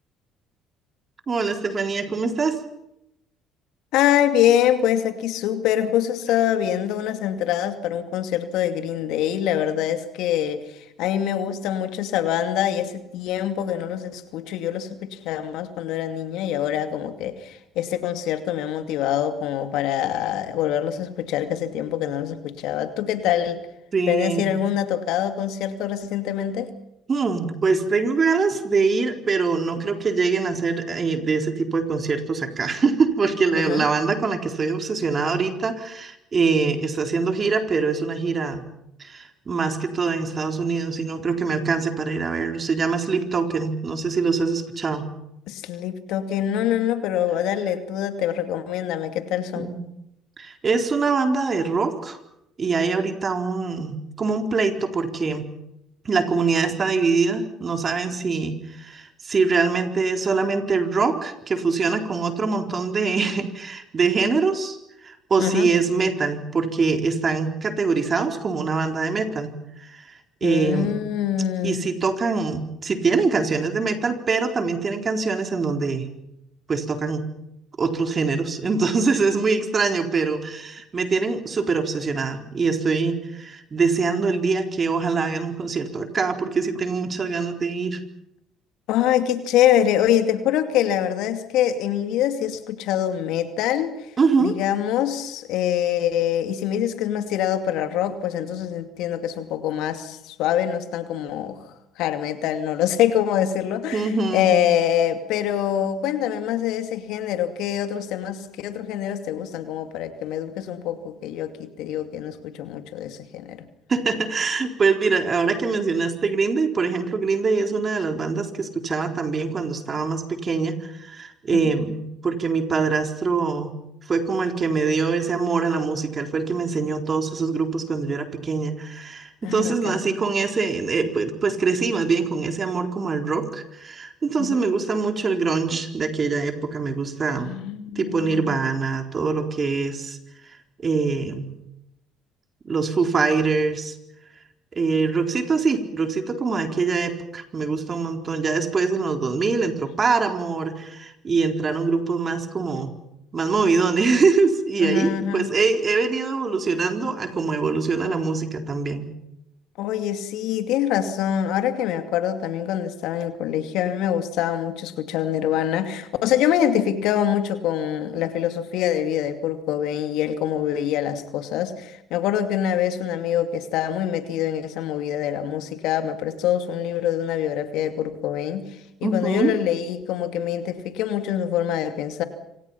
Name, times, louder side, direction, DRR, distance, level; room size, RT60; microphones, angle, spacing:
voice 1, 1.3-2.6 23.9-24.5 27.1-38.6 39.0-45.1 49.6-49.9 50.4-52.2 52.6-55.5 56.0-64.8 65.0-70.1 70.4-71.0 71.6-76.1 76.7-77.3 77.8-88.0 94.2-94.6 103.9-104.7 113.9-123.8 124.1-137.5 138.0-140.2 140.8-141.5 142.6-143.9 144.8-152.9 153.3-159.1 179.0-179.5, right 4 dB, 35° right, 5 dB, 4.2 m, -23 dB
voice 2, 3.9-23.6 24.1-26.7 33.5-33.9 45.5-49.7 65.4-65.7 70.4-71.9 88.9-94.1 94.4-101.6 102.0-113.6 121.5-121.7 129.4-130.0 134.4-134.6 137.4-138.6 154.8-155.5 159.8-178.7 179.0-182.2, left 10 dB, 70° left, 8 dB, 2.5 m, -24 dB
27.0 x 25.5 x 5.8 m, 0.84 s
hypercardioid pair, 65°, 0 cm